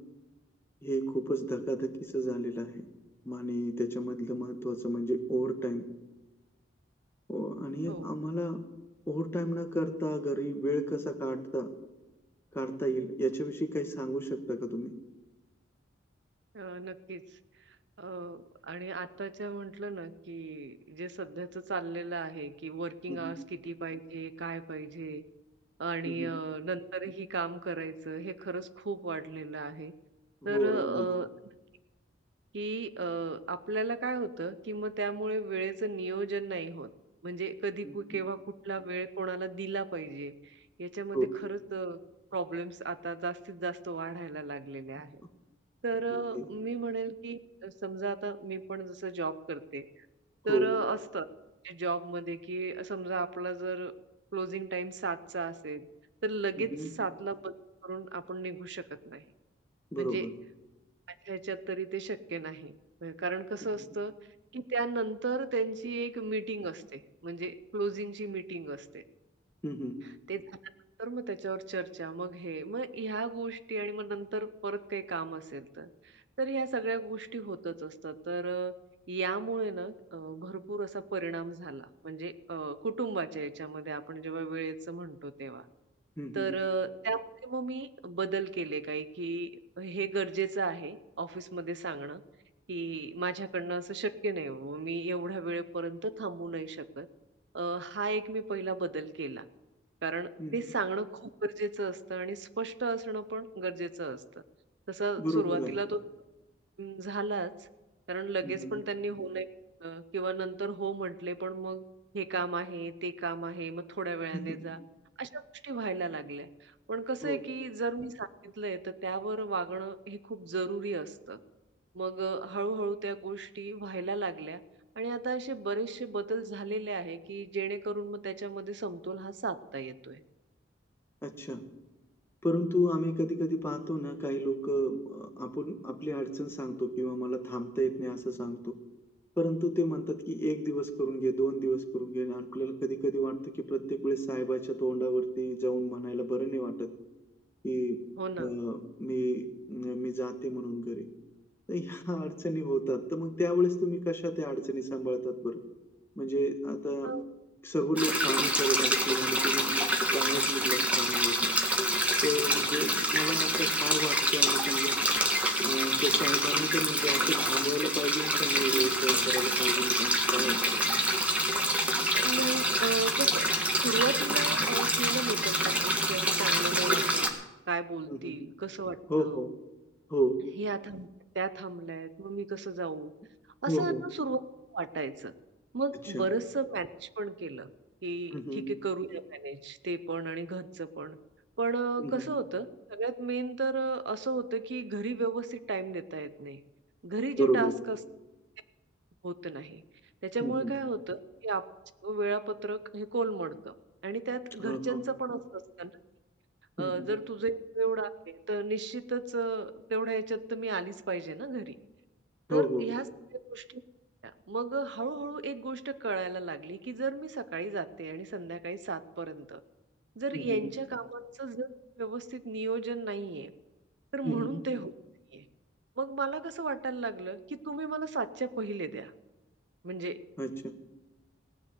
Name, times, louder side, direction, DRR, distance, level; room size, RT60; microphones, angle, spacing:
voice 1, 0.8-2.9 3.2-5.9 7.3-8.6 9.1-11.7 12.5-14.9 23.1-23.3 26.0-26.3 30.4-31.1 37.8-38.0 41.1-41.2 46.1-46.5 50.5-50.7 56.6-56.9 59.9-60.3 69.6-70.0 86.2-86.5 100.4-100.5 105.2-105.7 108.4-108.7 114.3-114.6 117.2-117.4 131.2-131.6 132.4-138.7 139.4-146.9 147.6-148.0 148.4-151.1 151.7-155.6 156.2-157.1 157.6-159.7 160.1-161.5 162.2-164.9 165.6-171.0 178.1-178.3 179.1-179.5 180.1-180.4 183.7-184.0 186.1-186.2 188.3-188.6 192.0-192.2 197.4-197.7 200.4-200.7 204.6-205.0 206.8-207.1 212.5-212.8 220.3-220.6 224.2-224.6 230.4-230.7, right 1 dB, 15° left, 4 dB, 1.4 m, -32 dB
voice 2, 16.5-17.2 18.0-25.2 25.8-29.9 30.4-31.3 32.5-36.9 37.2-40.3 40.8-42.0 42.3-45.2 45.8-49.9 50.4-51.2 51.6-53.9 54.3-55.9 56.2-57.5 57.8-59.2 60.0-60.3 61.2-64.1 64.5-69.0 70.3-70.6 71.0-75.9 76.4-78.7 79.1-85.6 86.3-89.5 89.8-92.2 92.7-97.1 97.5-99.4 100.0-104.2 104.9-106.0 106.8-107.5 108.1-109.5 109.8-111.8 112.1-114.8 115.2-121.4 121.9-124.6 125.0-130.2 148.2-148.5 157.0-157.2 162.9-163.1 172.2-173.5 173.8-177.3 177.7-179.4 180.6-181.1 181.3-183.1 183.6-184.4 184.7-185.3 185.7-187.7 188.0-191.2 191.6-196.6 197.0-198.0 199.2-199.8 200.2-201.7 202.0-203.7 204.0-205.9 206.8-211.8 212.5-213.0 213.5-213.8 214.2-219.6 220.2-221.7 222.0-223.5 224.1-224.9 225.3-225.4 226.0-229.1 229.8-230.2, right 3 dB, 70° right, 14 dB, 0.7 m, -34 dB
sound 1, 158.0-177.3, equal, 10° right, 1.7 m, -27 dB
17.5 x 6.8 x 9.5 m, 1.1 s
head